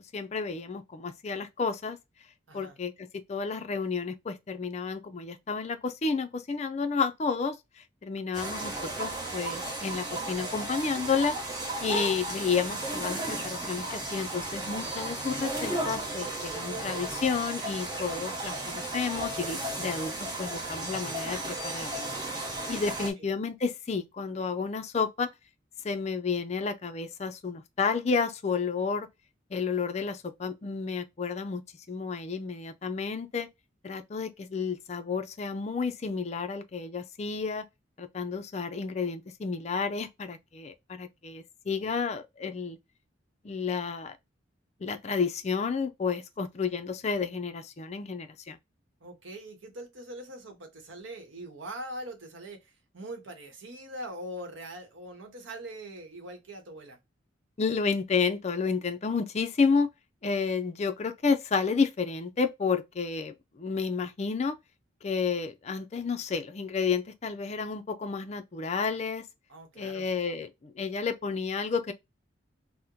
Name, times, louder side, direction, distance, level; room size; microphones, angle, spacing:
voice 1, 0.1-2.0 2.5-11.4 11.8-21.9 22.7-25.3 25.8-29.1 29.5-31.6 31.9-33.5 33.8-37.6 38.0-42.8 43.4-44.2 44.8-48.6 57.6-59.9 60.2-64.5 65.0-69.3 69.8-71.9, left 5 dB, 35° left, 0.4 m, -31 dB
sound 1, 8.3-23.1, right 2 dB, 20° right, 0.8 m, -34 dB
voice 2, 22.7-23.1 49.0-57.0 69.5-70.1, right 1 dB, 85° right, 0.9 m, -42 dB
2.9 x 2.1 x 3.6 m
head